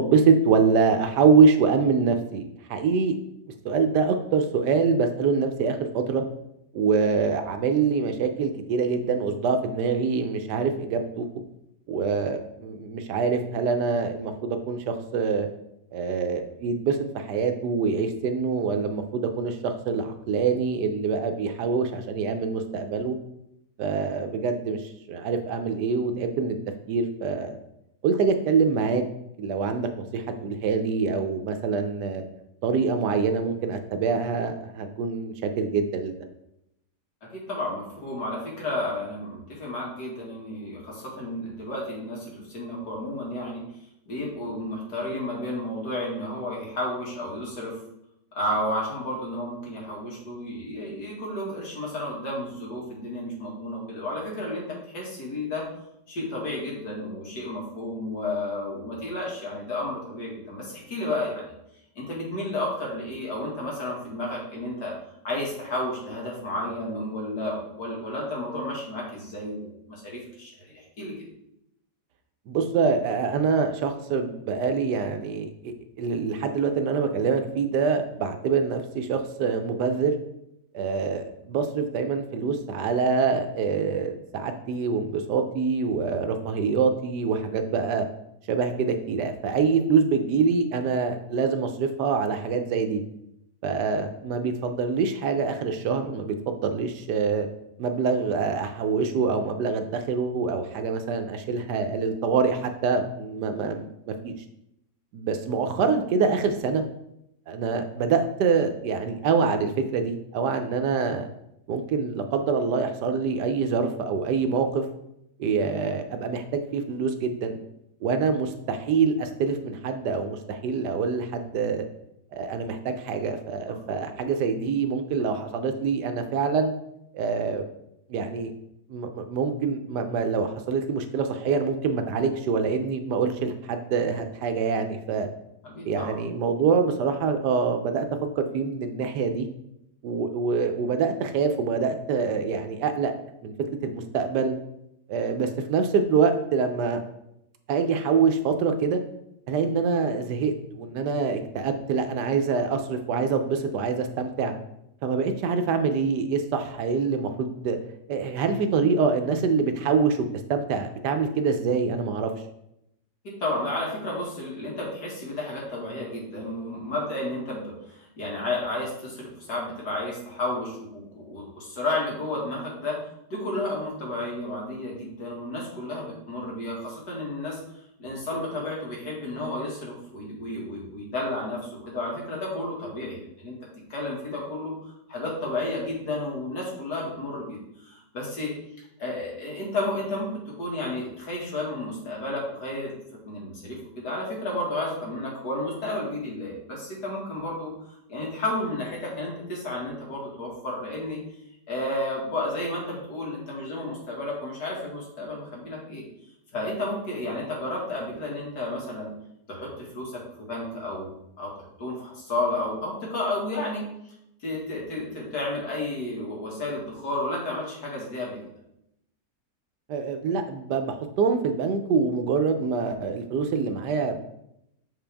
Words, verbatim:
أتبسط والّا أحوّش وأأمِّن نفسي؟ حقيقي السؤال ده أكتر سؤال باسأله لنفسي آخر فترة، وعامل لي مشاكل كتيرة جدًا وصداع في دماغي مش عارف إجابته، ومش عارف هل أنا المفروض أكون شخص آآ يتبسط في حياته ويعيش سِنُّه، والّا المفروض أكون الشخص العقلاني اللي بقى بيحوّش عشان يأمِّن مستقبله؟ فبجد مش عارف أعمل إيه وتعبت من التفكير، فقُلت آجي أتكلّم معاك لو عندك نصيحة تقولها لي أو مثلًا طريقة معيّنة ممكن أتّبعها هاكون شاكر جدًا لده. أكيد طبعًا مفهوم، وعلى فكرة أنا متّفق معاك جدًا إن خاصةً إن دلوقتي الناس اللي في سنّك وعمومًا يعني بيبقوا محتارين ما بين موضوع إن هو يحوّش أو يصرف، أو عشان برضه إن هو ممكن يحوّش له ي يكون له قرش مثلًا قدّام الظروف الدنيا مش مضمونة وكده، وعلى فكرة اللي أنت بتحس بيه ده شيء طبيعي جدًا وشيء مفهوم و وما تقلقش يعني ده أمر طبيعي جدًا، بس احكِ لي بقى يعني أنت بتميل لأكتر لإيه، أو أنت مثلًا في دماغك إن أنت عايز تحوّش لهدف معيّن والّا والّا والّا أنت الموضوع ماشي معاك إزاي ومصاريفك الشهرية؟ احكِ لي كده. بُص، أ أنا شخص بقى لي يعني أ ل لحد دلوقتي اللي أنا باكلّمك فيه ده باعتبر نفسي شخص مُبذِّر، آآ باصرف دايمًا فلوس على آآ سعادتي وانبساطي ورفاهياتي وحاجات بقى شبه كده كتيرة، فأي فلوس بتيجي لي أنا لازم أصرفها على حاجات زي دي، فما بيتفضّليش حاجة آخر الشهر، ما بيتفضّليش آه، مبلغ أحوّشه أو مبلغ أدّخره أو حاجة مثلًا أشيلها للطوارئ حتى ما ما ما فيش. بس مؤخرًا كده آخر سَنة أنا بدأت يعني أوعى للفكرة دي، أوعى إن أنا ممكن لا قدّر الله يحصل لي أي ظرف أو أي موقف ي أبقى محتاج فيه فلوس جدًا، وأنا مستحيل أستلف من حد أو مستحيل أقول لحد آآ أنا محتاج حاجة، ف فحاجة زي دي ممكن لو حصلت لي أنا فعلًا آآ يعني م م ممكن ما ما لو حصلت لي مشكلة صحية أنا ممكن ما اتعالجش ولا إني ما أقولش لحد هات حاجة يعني ف أكيد طبعًا. يعني الموضوع بصراحة آه، بدأت أفكّر فيه من الناحية دي، و و وبدأت أخاف وبدأت آه، يعني أقلق من فكرة المستقبل، آآ، بس في نفس الوقت لمّا آجي أحوّش فترة كده، ألاقي إن أنا زهقت وإن أنا اكتئبت، لأ أنا عايز أصرف وعايز أتبسط وعايز أستمتع، فما بقيتش عارف أعمل إيه، إيه الصح، إيه اللي المفروض آآ، هل في طريقة الناس اللي بتحوّش وبتستمتع بتعمل كده إزاي؟ أنا ما أعرفش. أكيد طبعًا، لأ على فكرة بُص اللي أنت بتحس بيه ده حاجات طبيعية جدًا، ومبدأ إن أنت ب يعني عاي عايز تصرف وساعات بتبقى عايز تحوّش و و والصراع اللي جوّه دماغك ده، دي كلّها أمور طبيعية وعادية جدًا، والناس كلّها بتمُر بيها، خاصةً إن الناس الإنسان بطبيعته بيحب إن هو يصرف وي وي وي ويدلّع نَفْسه وكده، وعلى فكرة ده كلّه طبيعي، يعني اللي أنت بتتكلّم فيه ده كلّه حاجات طبيعية جدًا والناس كلّها بتمُر بيها. بس آآ أنت م أنت ممكن تكون يعني خايف شوية من مستقبلك وخايف من المصاريف وكده، على فكرة برضه عايز أطمنك هو المستقبل بيد الله، بس أنت ممكن برضه يعني تحاول من ناحيتك إن أنت تسعى إن أنت برضه توفّر، لإن آآ ب زي ما أنت بتقول أنت مش ضامن مستقبلك ومش عارف المستقبل مخبّي لك إيه، فأنت ممكن يعني أنت جرّبت قبل كده إن أنت مثلًا تحُط فلوسك في بنك أو أو تحطّهم في حصّالة أو أو تق أو يعني ت ت ت ت تعمل أي و وسائل ادّخار والّا أنت ما عملتش حاجة زي دي قبل كده؟ آآ، لأ ب باحطهم في البنك ومجرد ما الفلوس اللي معايا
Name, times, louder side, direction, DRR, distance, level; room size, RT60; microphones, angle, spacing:
voice 1, 0.0-3.2 3.6-6.2 6.7-11.3 11.9-15.5 15.9-23.1 23.8-26.6 26.9-27.6 28.0-29.0 29.4-32.2 32.6-36.1 72.5-80.1 80.7-88.1 88.5-93.0 93.6-97.5 97.8-104.3 105.1-106.8 107.5-111.3 111.7-114.8 115.4-117.6 118.0-121.9 122.3-126.7 127.1-127.6 128.1-128.5 128.9-135.3 135.9-138.1 138.4-139.5 140.0-143.1 143.4-143.5 143.8-144.6 145.1-147.0 147.7-149.0 149.5-154.5 155.0-157.8 158.1-162.3 219.9-224.2, right 5 dB, 80° right, 7 dB, 1.3 m, -25 dB
voice 2, 37.5-43.6 44.1-47.8 48.3-55.6 56.1-61.5 62.0-65.0 65.2-71.1 123.9-124.0 135.6-136.2 163.2-173.0 173.3-177.6 178.0-188.5 189.0-192.9 193.2-201.2 201.7-206.0 206.5-209.1 209.5-210.2 210.5-211.5 211.8-213.9 214.4-218.4, left 1 dB, 75° left, -3 dB, 2.4 m, -32 dB
7.7 x 4.0 x 3.4 m, 0.79 s
omnidirectional pair, 1.8 m